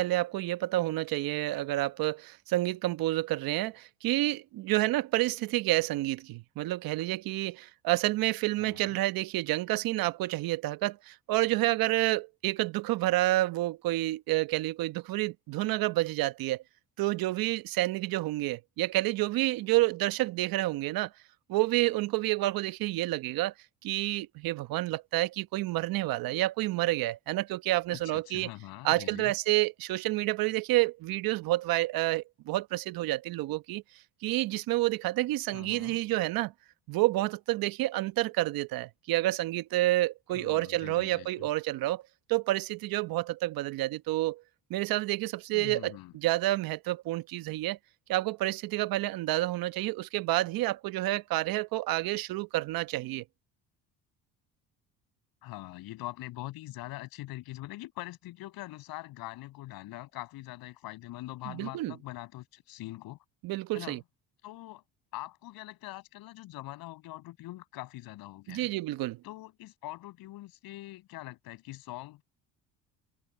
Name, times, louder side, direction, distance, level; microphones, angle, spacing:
voice 1, 0.0-16.6 17.0-21.1 21.5-23.5 23.8-28.5 28.8-33.8 34.2-36.5 36.9-42.0 42.3-44.4 44.7-47.8 48.1-53.2 61.5-61.9 63.4-64.0 68.5-69.2, right 17 dB, 70° right, 1.1 m, -29 dB
voice 2, 8.6-9.0 27.9-29.3 35.5-36.0 40.3-41.5 45.5-46.1 55.4-63.2 63.7-64.0 64.4-64.8 65.1-68.7 69.2-72.2, left 17 dB, 75° left, 6.8 m, -43 dB
supercardioid pair, 85°, 36 cm